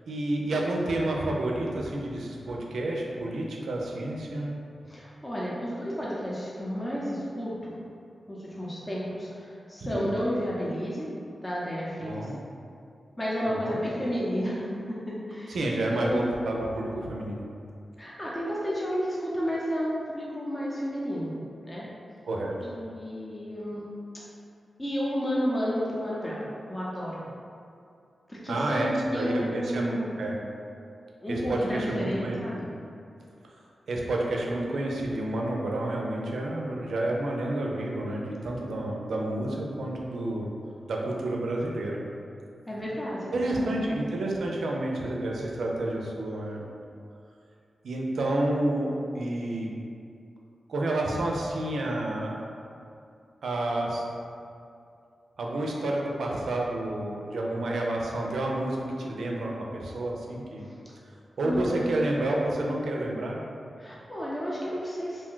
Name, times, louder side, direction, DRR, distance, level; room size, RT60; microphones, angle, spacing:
voice 1, 0.1-4.5 9.9-10.1 12.0-12.4 13.5-13.8 15.5-17.4 22.2-22.6 28.5-30.4 31.3-32.7 33.9-40.5 40.9-42.0 43.3-46.6 47.8-49.7 50.7-52.4 53.4-54.0 55.4-60.7 61.4-63.4, right 1 dB, 85° right, -1 dB, 0.4 m, -30 dB
voice 2, 4.9-7.7 8.3-11.1 11.4-12.3 13.2-14.8 15.1-15.6 15.9-16.4 18.0-21.3 21.6-21.9 22.6-23.8 24.8-26.4 26.7-27.2 28.3-28.8 29.1-30.2 31.2-32.7 42.7-43.7 61.4-62.1 63.8-65.3, equal, 25° left, -7 dB, 0.7 m, -31 dB
2.6 x 2.2 x 3.7 m, 2.5 s
cardioid pair, 45°, 0 cm